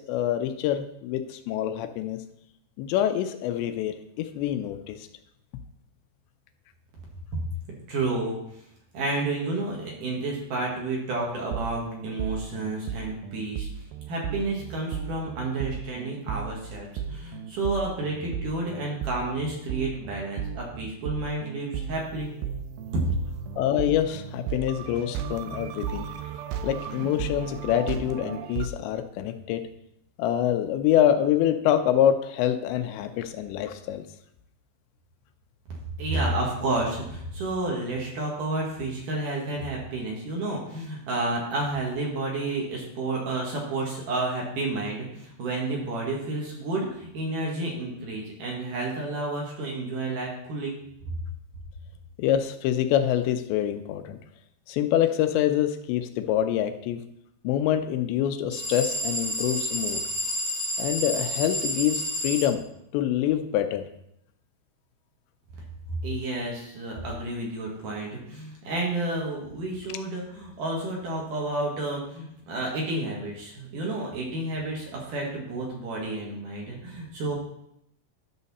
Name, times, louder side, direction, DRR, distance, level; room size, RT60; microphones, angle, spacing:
voice 1, 0.1-2.2 2.8-5.1 23.6-26.1 26.6-29.6 30.2-34.1 52.2-54.2 54.7-57.0 57.4-60.0 60.8-62.6 62.9-63.9, left 11 dB, 90° left, 8 dB, 3.0 m, -26 dB
voice 2, 7.9-8.4 8.9-13.7 14.1-22.3 22.9-23.0 36.0-50.8 66.0-77.4, right 2 dB, 55° right, -2 dB, 2.8 m, -30 dB
sound 1, 11.5-28.7, right 8 dB, 85° right, 2.1 m, -35 dB
sound 2, 58.5-62.5, equal, 35° right, 0.4 m, -30 dB
11.0 x 6.6 x 4.2 m, 0.78 s
omnidirectional pair, 5.0 m